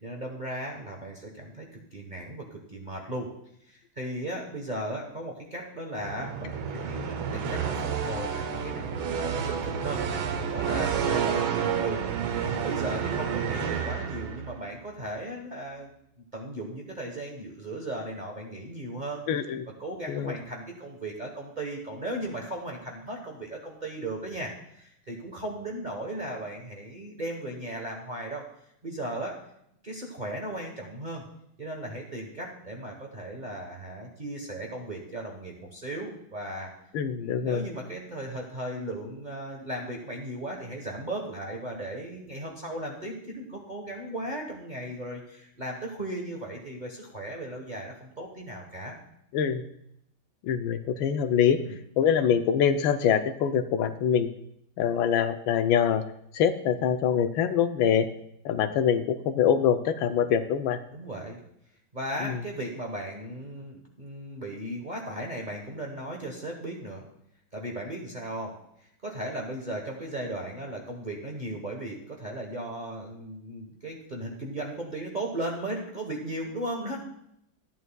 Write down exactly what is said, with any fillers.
cho nên đâm ra á là bạn sẽ cảm thấy cực kỳ nản và cực kỳ mệt luôn. Thì á, bây giờ á, có một cái cách đó là á, bạn hãy tìm cách phục hồi cái tích cực hơn. Đó là bây giờ thì không cần nghĩ về quá nhiều, nhưng mà bạn có thể á là tận dụng những cái thời gian giữa giữa giờ này nọ, bạn nghỉ nhiều hơn Ừ, ừm, và cố gắng ừm. hoàn thành cái công việc ở công ty. Còn nếu như mà không hoàn thành hết công việc ở công ty được á nha, thì cũng không đến nỗi là bạn hãy đem về nhà làm hoài đâu. Bây giờ á, cái sức khỏe nó quan trọng hơn, cho nên là hãy tìm cách để mà có thể là hả, chia sẻ công việc cho đồng nghiệp một xíu và, Ừm, ừm, đúng nếu rồi. như mà cái thời thời thời lượng, ờ, làm việc của bạn nhiều quá thì hãy giảm bớt lại và để ngày hôm sau làm tiếp, chứ đừng có cố gắng quá trong ngày rồi làm tới khuya như vậy thì về sức khỏe về lâu dài nó không tốt tí nào cả. Ừm, ừm, mình cũng thấy hợp lý. Ừm. Có nghĩa là mình cũng nên san sẻ cái công việc của bản thân mình, ờ, gọi là, hoặc là nhờ sếp là giao cho người khác, đúng không? Để, ờ, bản thân mình cũng không phải ôm đồm tất cả mọi việc, đúng không bạn? Đúng vậy. Và á, Ừm. cái việc mà bạn, ừm, bị quá tải này bạn cũng nên nói cho sếp biết nữa. Tại vì bạn biết làm sao hông? Có thể là bây giờ trong cái giai đoạn á là công việc nó nhiều bởi vì có thể là do, ừm, ừm, cái tình hình kinh doanh của công ty nó tốt lên mới có việc nhiều, đúng hông? Đó.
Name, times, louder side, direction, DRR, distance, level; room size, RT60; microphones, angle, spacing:
voice 1, 0.0-3.3 3.7-12.0 12.4-15.9 16.3-19.2 19.8-28.4 28.8-29.4 29.8-31.2 31.6-36.7 37.2-49.0 51.6-51.8 60.9-61.4 61.9-67.1 67.5-68.6 69.0-77.0, right 1 dB, 30° right, -1 dB, 0.9 m, -36 dB
sound 1, 6.0-14.6, right 7 dB, 85° right, 1.6 m, -30 dB
voice 2, 19.3-19.7 20.1-20.4 36.9-37.6 49.3-49.6 50.4-51.6 52.0-54.3 54.8-56.0 56.3-58.1 58.4-60.8 62.2-62.4, left 8 dB, 80° left, 9 dB, 1.4 m, -24 dB
13.5 x 9.3 x 2.2 m, 0.74 s
omnidirectional pair, 2.2 m